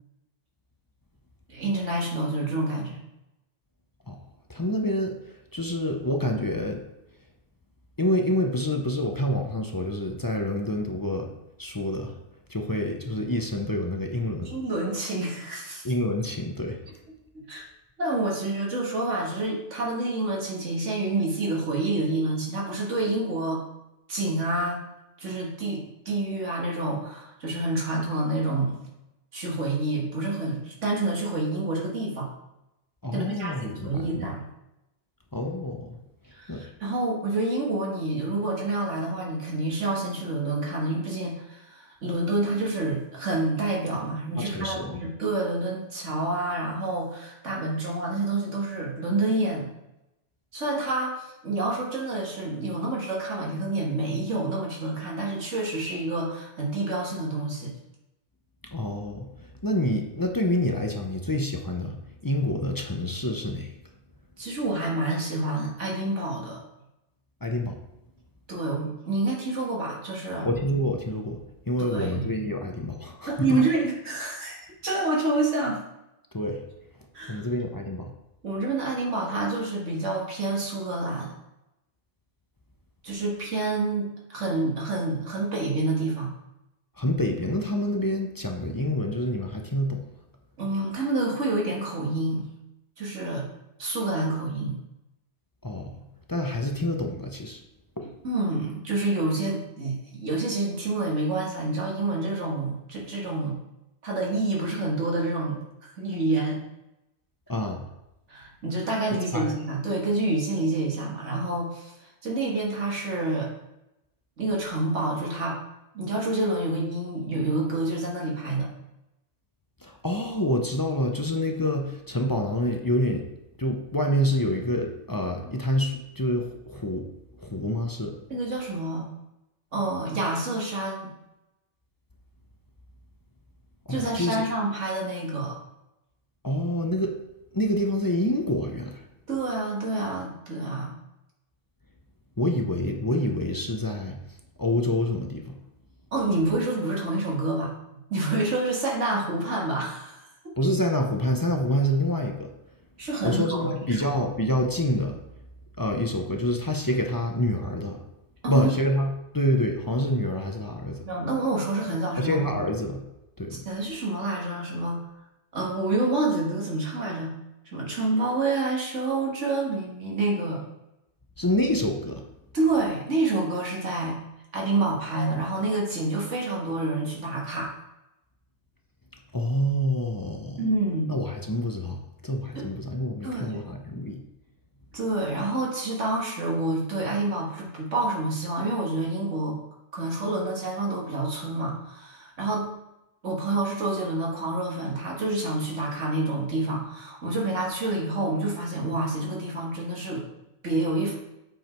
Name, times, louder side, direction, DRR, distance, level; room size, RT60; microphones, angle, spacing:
voice 1, 1.5-3.0 14.5-15.8 17.5-17.6 18.0-23.6 24.1-24.8 25.2-25.8 26.1-28.8 29.3-32.3 33.0-34.4 36.3-49.7 50.5-57.7 64.4-66.6 68.5-70.5 71.8-72.2 73.3-75.8 77.1-77.4 78.4-81.3 83.0-86.3 90.6-92.5 93.0-93.5 93.8-94.8 98.2-103.6 104.0-106.6 108.3-111.9 112.2-113.5 114.4-115.6 115.9-118.7 128.3-129.1 129.7-131.1 133.9-135.6 139.3-140.9 146.1-150.2 153.0-154.1 158.4-158.7 161.1-162.4 163.5-165.0 165.5-167.3 167.7-170.6 172.5-174.2 174.5-177.7 180.6-181.2 182.6-182.7 183.2-183.6 184.9-189.6 189.9-192.7 193.2-200.3 200.6-201.1, right 2 dB, 85° right, -2 dB, 2.0 m, -28 dB
voice 2, 4.5-6.8 8.0-11.3 11.6-12.1 12.5-14.5 15.8-16.8 33.0-34.3 35.3-36.0 36.5-36.6 44.4-45.0 58.7-62.0 62.2-63.7 67.4-67.8 70.4-73.6 76.3-76.6 77.3-78.1 87.0-90.1 95.6-96.0 96.3-97.6 98.0-98.1 107.5-107.8 109.3-109.6 119.8-123.3 123.6-127.1 127.4-128.2 133.9-134.4 136.4-137.1 137.5-139.0 142.4-144.2 144.6-145.6 150.6-152.5 153.2-155.2 155.8-158.0 158.5-161.0 162.2-163.0 163.4-163.7 171.4-172.3 179.3-180.6 181.1-184.2, left 1 dB, 20° left, 2 dB, 0.7 m, -27 dB
7.8 x 4.9 x 4.5 m, 0.89 s
omnidirectional pair, 1.2 m